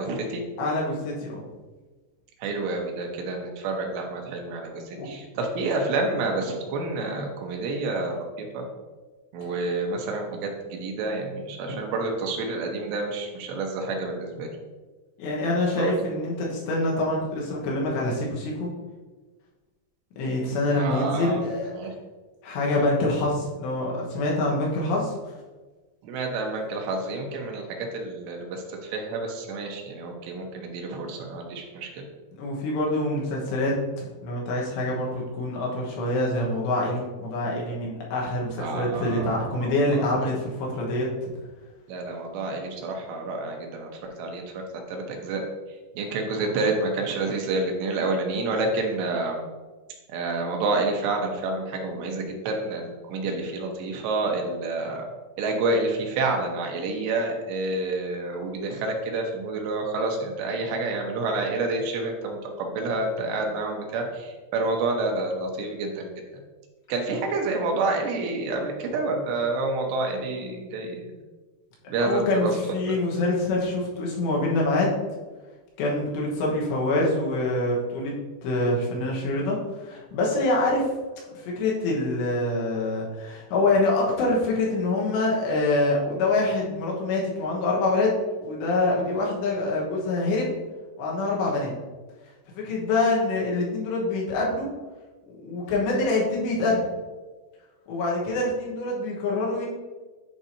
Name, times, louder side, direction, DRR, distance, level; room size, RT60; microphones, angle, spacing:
voice 1, 0.0-0.4 2.4-8.6 9.3-14.5 15.8-15.9 20.7-21.9 26.0-32.0 38.6-40.0 41.9-43.9 44.2-44.6 44.9-45.4 46.0-49.4 50.1-55.1 55.4-66.1 66.9-71.1 71.9-72.6, right 3 dB, 80° right, 2 dB, 3.0 m, -29 dB
voice 2, 0.6-1.4 4.7-5.1 15.2-18.7 20.2-21.7 22.4-25.1 32.3-41.3 72.0-74.9 75.8-78.1 78.4-80.9 81.2-88.1 88.4-90.5 91.0-91.7 92.6-94.7 95.4-96.8 97.9-99.7, left 2 dB, 80° left, -3 dB, 3.4 m, -25 dB
10.5 x 4.7 x 2.7 m, 1.3 s
omnidirectional pair, 5.2 m